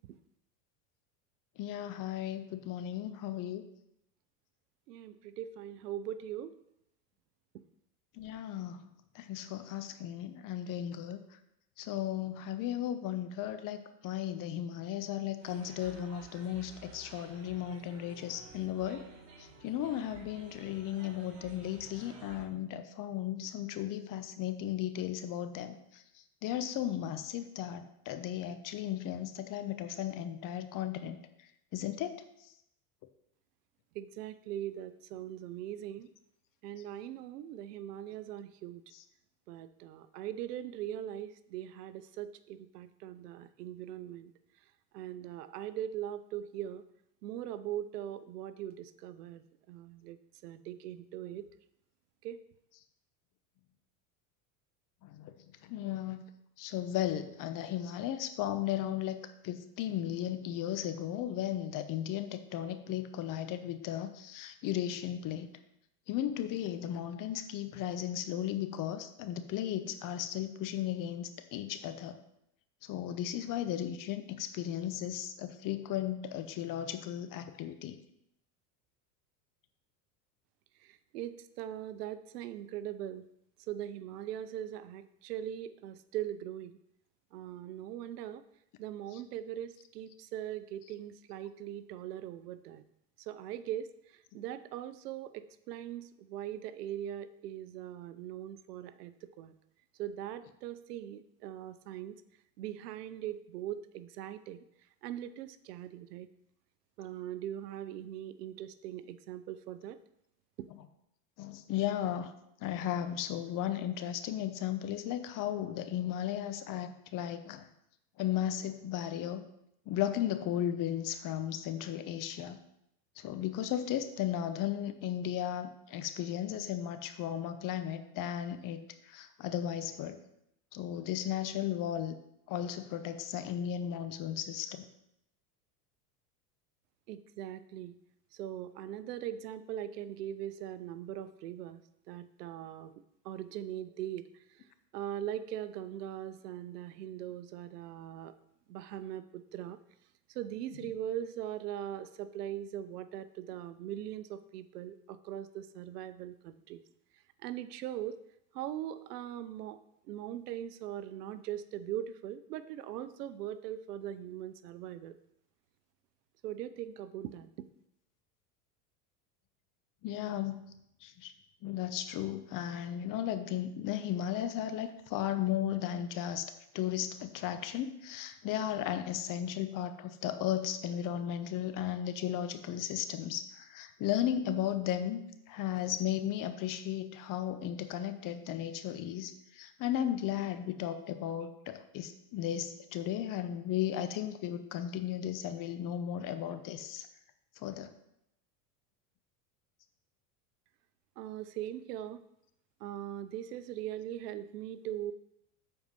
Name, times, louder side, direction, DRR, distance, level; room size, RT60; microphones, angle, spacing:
voice 1, 1.6-3.6 8.2-8.8 9.1-11.2 11.8-19.0 19.4-26.0 26.4-31.2 31.7-32.2 38.9-39.0 55.0-55.3 55.6-56.2 56.6-65.5 66.1-72.2 72.8-78.0 111.4-112.3 112.6-117.7 118.2-119.4 119.9-122.6 123.2-130.2 130.7-132.2 132.5-134.8 170.0-170.6 171.0-171.3 171.6-197.1 197.6-197.9, left 11 dB, 45° left, 10 dB, 0.8 m, -35 dB
voice 2, 4.9-6.5 33.9-36.1 36.6-38.8 39.5-44.3 44.9-46.8 47.2-50.2 50.4-51.5 52.2-52.4 80.8-83.3 83.7-86.7 87.3-88.4 88.8-92.8 93.2-99.5 100.0-102.2 102.6-104.6 105.0-106.3 107.0-110.0 110.6-110.7 137.1-138.0 138.3-141.8 142.1-142.9 143.2-144.7 144.9-148.3 148.7-149.8 150.3-156.8 157.4-158.2 158.5-159.8 160.1-165.2 166.4-167.7 201.2-202.2 202.8-205.1, right 11 dB, 80° right, 13 dB, 0.7 m, -41 dB
sound 1, 15.4-22.4, right 5 dB, 60° right, 2.4 m, -54 dB
7.9 x 4.6 x 5.4 m, 0.79 s
hypercardioid pair, 100°, 47 cm